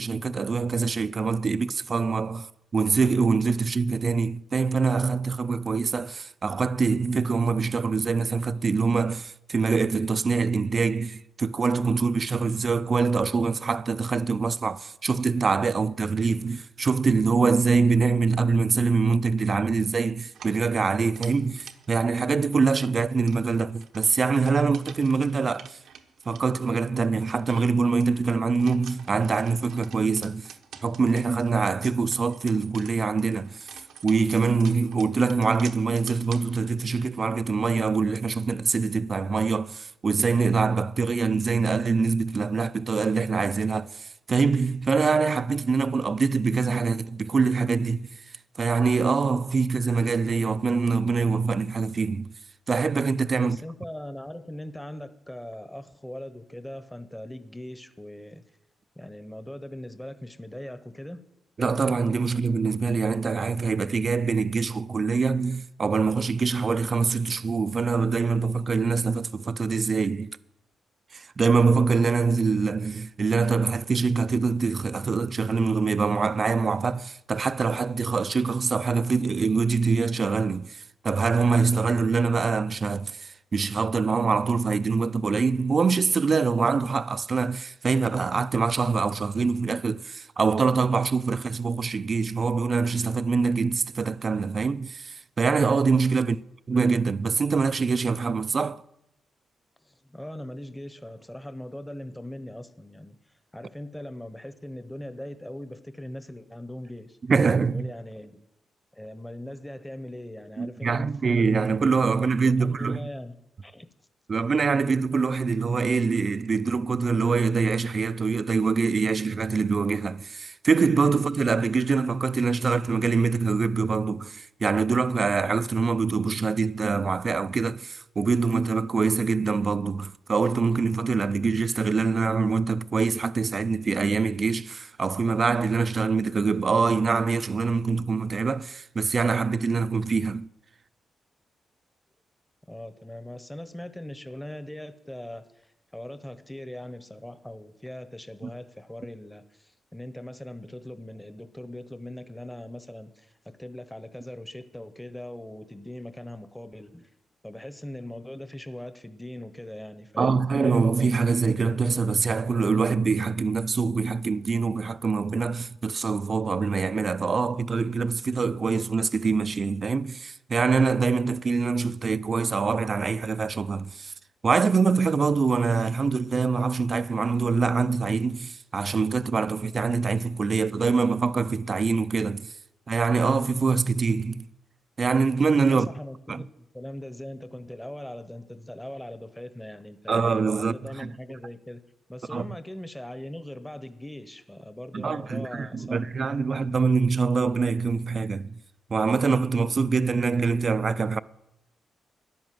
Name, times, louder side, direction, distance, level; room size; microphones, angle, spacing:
voice 1, 0.0-25.8 26.3-30.5 30.8-33.7 34.0-48.2 48.6-52.3 52.7-53.6 61.6-70.4 71.1-96.4 96.7-98.8 107.3-107.9 110.6-113.1 114.3-140.5 160.2-174.1 174.4-182.5 182.9-184.5 185.0-185.9 186.3-186.5 190.1-191.1 192.3-192.5 194.9-198.6 198.9-201.2, right 5 dB, 45° right, 0.5 m, -24 dB
sound 1, 20.3-37.1, right 8 dB, 90° right, 1.2 m, -48 dB
voice 2, 53.4-58.4 59.0-61.3 96.2-96.3 99.8-107.2 107.7-108.4 108.9-111.1 112.1-112.3 112.6-113.3 113.6-113.9 142.7-157.1 157.4-160.4 185.7-190.1 190.6-191.8 192.1-196.0, left 1 dB, 10° left, 1.1 m, -40 dB
13.0 x 10.5 x 7.8 m
cardioid pair, 80°, 0 cm